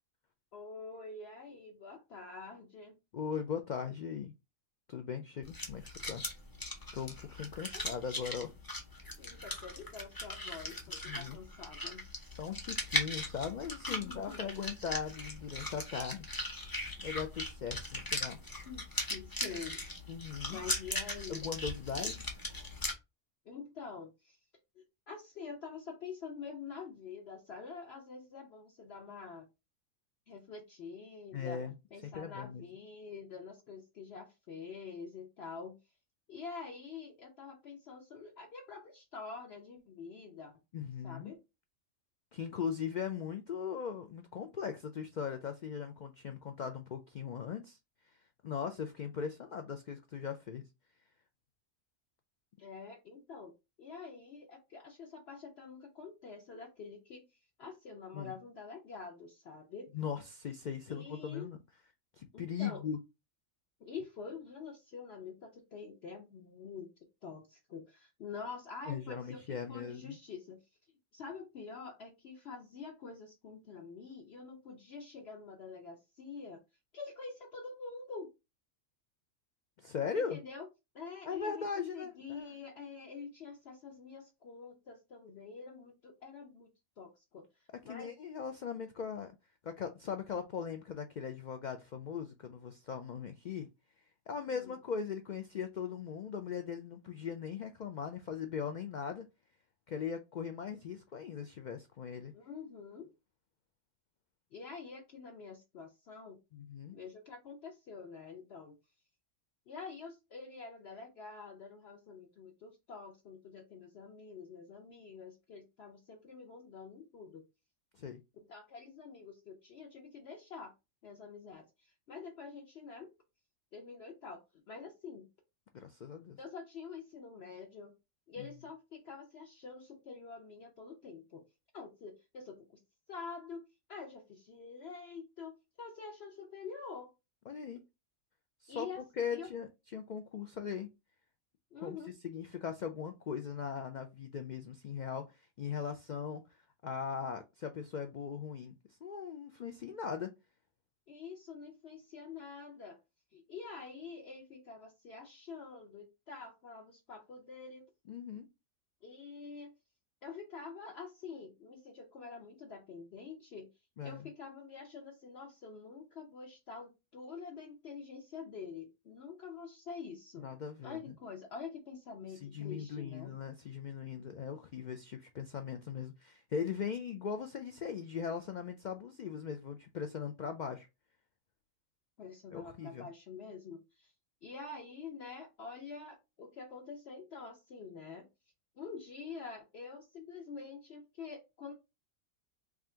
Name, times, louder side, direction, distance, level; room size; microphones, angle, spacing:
voice 1, 0.5-3.0 7.7-7.8 9.2-12.0 13.9-14.4 18.6-19.8 20.5-21.4 23.5-24.4 24.8-29.5 30.3-31.6 31.9-35.8 36.3-40.6 41.0-41.4 52.6-57.2 57.6-59.9 60.9-61.5 62.3-62.8 63.8-66.9 67.2-70.6 71.1-76.6 76.9-78.3 80.1-80.7 80.9-81.6 81.9-86.7 87.0-88.1 94.5-94.7 102.3-103.1 104.5-106.4 106.9-108.8 109.7-117.4 118.5-120.7 121.0-123.1 123.7-125.3 126.4-127.9 128.3-131.4 131.7-132.8 133.1-133.6 133.9-137.1 138.7-139.5 141.7-142.1 151.1-153.0 153.3-157.9 159.0-159.7 160.2-163.7 164.0-170.5 170.8-173.3 182.2-184.1 184.4-188.3 188.8-191.7, left 5 dB, 60° left, 0.9 m, -47 dB
voice 2, 3.1-4.3 4.9-6.2 6.9-8.5 11.0-11.4 12.3-16.3 17.0-18.4 20.1-20.6 21.3-22.2 31.3-31.7 32.1-32.6 40.7-41.3 42.3-47.8 48.4-50.6 58.1-58.3 59.9-61.6 62.2-63.0 68.9-70.2 79.8-80.4 81.3-82.5 87.9-89.3 89.6-93.7 94.3-99.3 99.9-102.3 106.5-106.9 117.9-118.2 125.7-126.4 137.5-137.8 138.6-140.9 141.8-142.0 142.2-146.4 146.8-148.8 149.0-150.3 158.1-158.5 164.0-164.3 170.4-171.0 172.4-180.9 182.5-183.1, left 7 dB, 80° left, 0.4 m, -39 dB
frotando piedras, 5.4-22.9, left 1 dB, 20° left, 0.7 m, -39 dB
3.5 x 2.5 x 4.2 m
omnidirectional pair, 1.3 m